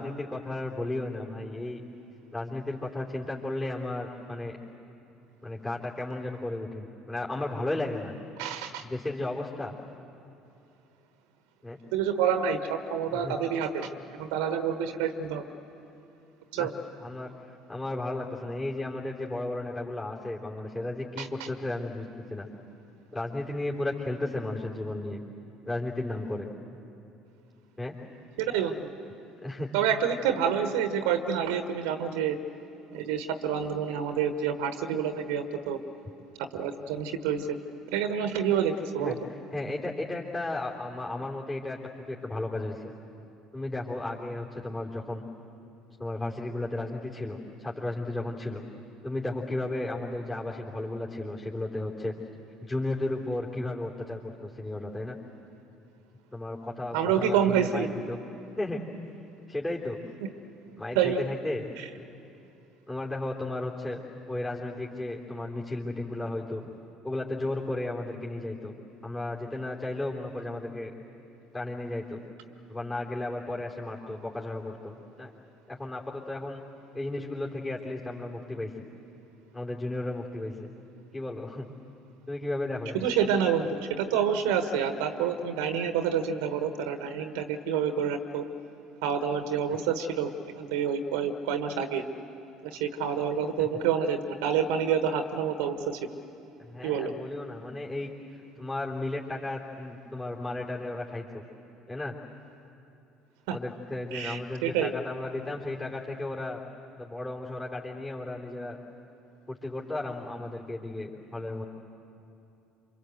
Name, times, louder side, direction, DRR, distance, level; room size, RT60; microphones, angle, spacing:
voice 1, 0.0-1.8 2.3-4.6 5.4-8.1 8.8-9.7 11.6-11.8 13.1-13.3 16.5-16.7 17.0-17.3 17.7-22.5 23.1-25.2 25.6-26.5 27.8-27.9 29.4-29.7 39.0-39.2 39.5-42.9 43.5-45.2 46.0-48.6 49.0-52.1 52.6-55.2 56.3-58.2 58.6-58.8 59.5-60.0 60.8-61.7 62.9-64.0 64.3-66.6 67.0-68.7 69.0-70.9 71.5-72.2 72.7-75.3 75.7-76.6 76.9-78.7 79.5-80.7 81.1-81.7 82.3-83.0 93.6-93.7 96.6-101.4 101.9-102.2 103.5-106.6 107.0-108.8 109.5-111.6, left 2 dB, 20° left, -3 dB, 3.4 m, -34 dB
voice 2, 8.4-8.8 11.9-15.4 16.5-16.7 21.2-21.3 28.4-28.9 29.7-32.4 32.9-35.8 36.5-37.6 37.9-39.3 56.9-57.9 60.9-61.3 61.8-61.9 82.9-88.4 89.0-92.1 92.6-96.0 96.8-97.1 103.5-103.6 104.1-104.9, right 7 dB, 65° right, 8 dB, 1.3 m, -28 dB
28.0 x 24.5 x 8.0 m, 2.7 s
figure-of-eight pair, 60°, 0 cm